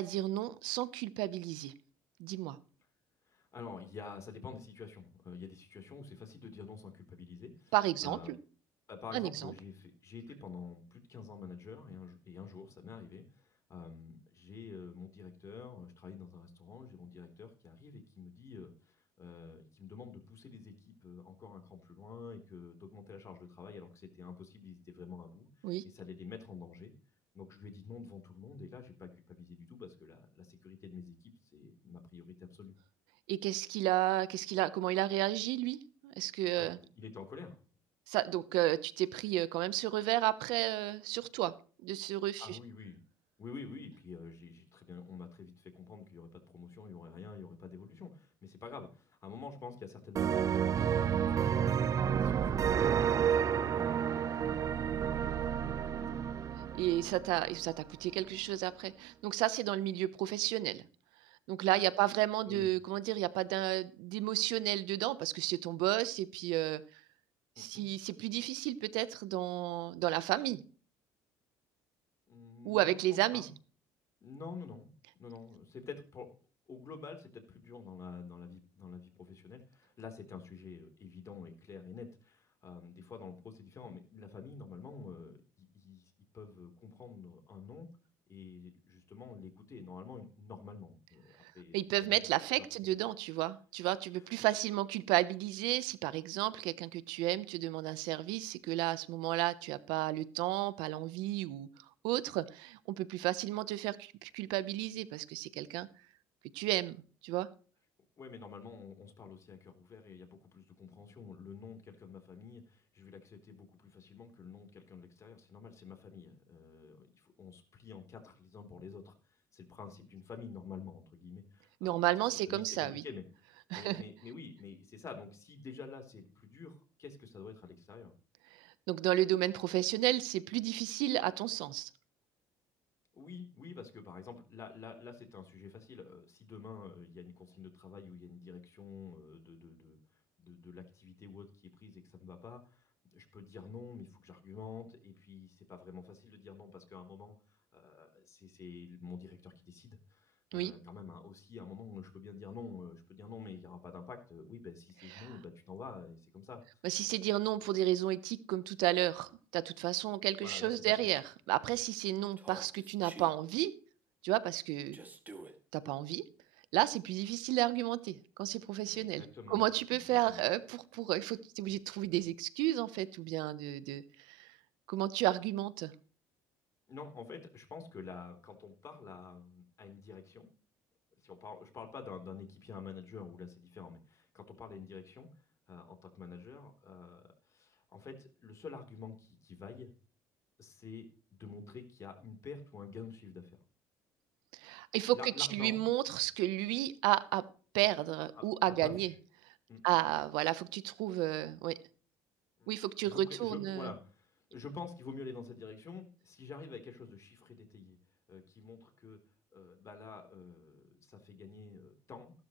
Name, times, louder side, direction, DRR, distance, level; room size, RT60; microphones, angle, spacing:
voice 1, 0.0-1.7 2.2-2.6 7.7-8.4 9.1-9.5 25.6-25.8 33.3-36.8 38.1-41.5 41.8-42.6 56.7-60.8 61.5-66.8 67.6-70.6 72.6-73.5 91.7-101.7 102.0-105.9 106.5-107.0 107.2-107.5 121.8-123.0 123.7-124.0 128.6-131.9 150.5-150.7 155.2-155.3 156.8-161.2 161.5-163.7 164.2-165.0 165.7-166.2 166.7-174.0 174.3-174.5 174.9-175.9 194.5-197.4 197.7-199.1 199.8-201.7 202.7-203.9, right 16 dB, 85° right, 15 dB, 1.0 m, -32 dB
voice 2, 3.3-7.7 8.0-8.3 8.9-26.9 27.3-32.7 36.6-37.6 42.4-43.0 43.4-51.5 51.9-52.7 53.0-56.2 62.0-62.1 62.5-62.7 67.6-67.9 72.3-73.5 74.2-74.9 75.2-76.3 76.7-87.9 88.3-92.2 92.8-93.0 94.1-94.3 108.2-119.1 119.5-122.0 122.5-123.2 123.7-128.1 133.1-140.0 140.4-156.6 160.4-161.0 168.8-169.7 169.9-170.5 176.9-180.5 181.2-185.3 185.7-189.9 190.6-193.6 195.1-195.8 198.4-199.1 199.7-200.0 202.6-202.7 203.0-208.0 208.3-209.2 209.5-212.3, left 5 dB, 40° left, 5 dB, 3.7 m, -49 dB
sound 1, 50.2-57.8, right 8 dB, 45° right, 0.8 m, -31 dB
Human voice, 162.4-163.3 164.9-165.5, right 3 dB, 25° right, 2.4 m, -49 dB
16.0 x 12.0 x 3.2 m, 0.39 s
supercardioid pair, 85°, 8 cm